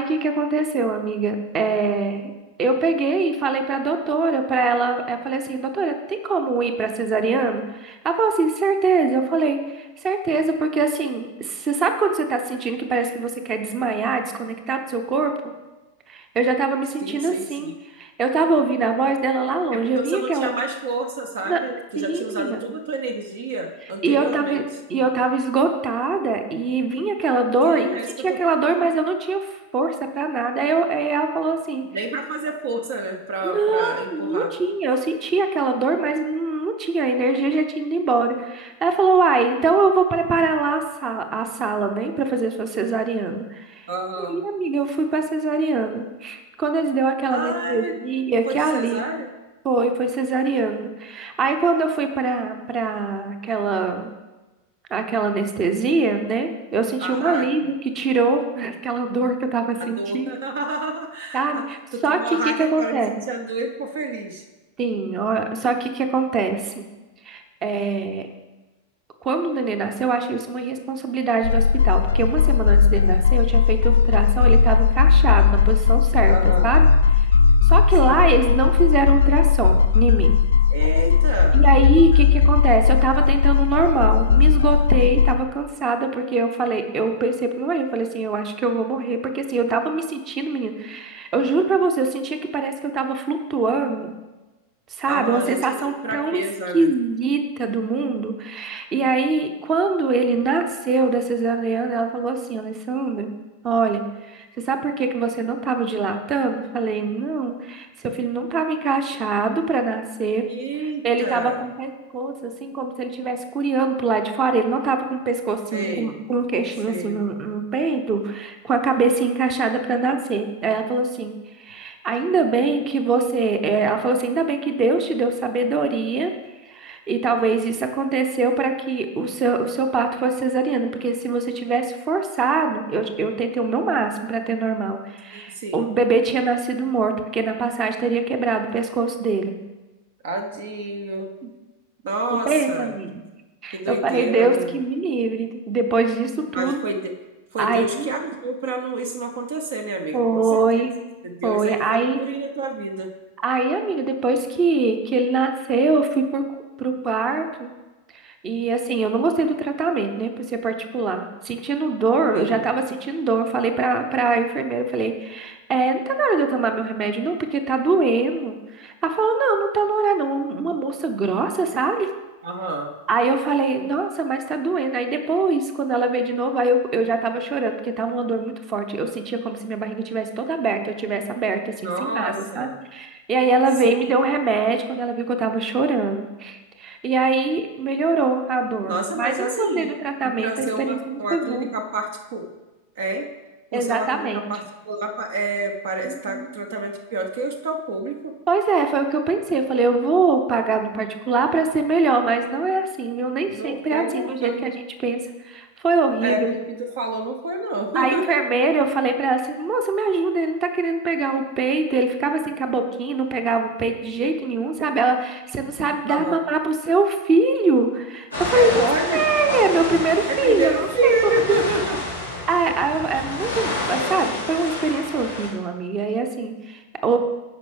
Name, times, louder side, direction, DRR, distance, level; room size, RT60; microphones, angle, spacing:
voice 1, 0.0-2.3 2.6-15.3 16.1-20.5 21.5-21.6 22.0-22.6 24.0-24.6 24.9-27.9 28.2-31.8 33.4-43.9 44.3-49.0 49.6-54.1 54.9-60.3 61.3-62.2 62.4-63.1 64.8-66.8 67.2-68.3 69.2-76.4 76.6-76.9 77.1-77.2 77.6-80.4 81.5-94.1 95.0-96.4 96.7-103.3 103.6-110.4 111.0-126.3 126.7-139.6 141.4-141.5 142.3-143.2 143.6-146.8 147.6-148.1 150.1-150.9 151.4-152.2 153.4-156.4 156.8-157.7 158.2-172.1 173.1-191.7 193.7-194.4 196.0-196.5 198.5-206.5 207.9-221.6 222.5-227.2, right 4 dB, 30° right, 7 dB, 0.9 m, -23 dB
voice 2, 17.0-17.7 19.7-24.6 27.6-28.9 31.9-34.5 43.9-44.4 47.3-47.9 48.4-49.3 57.0-57.5 59.8-61.7 61.9-64.4 76.3-76.7 78.0-78.3 80.7-81.6 95.0-96.9 110.5-111.6 115.7-116.2 116.9-117.2 135.3-135.9 140.2-141.3 142.0-142.9 143.7-144.7 146.5-147.1 147.5-150.6 151.2-153.1 162.3-162.7 172.4-172.9 181.8-182.7 183.8-183.9 188.8-189.9 190.2-192.5 193.0-193.3 193.7-198.3 203.5-204.7 206.2-208.4 216.1-216.4 218.5-219.2 220.3-222.0 222.7-222.8, right 2 dB, 60° right, 6 dB, 0.8 m, -28 dB
sound 1, 71.4-85.3, left 6 dB, 70° left, 0.4 m, -16 dB
sound 2, 218.3-225.5, left 2 dB, 90° right, 2.2 m, -29 dB
15.5 x 5.3 x 3.5 m, 1.1 s
figure-of-eight pair, 90°, 0 cm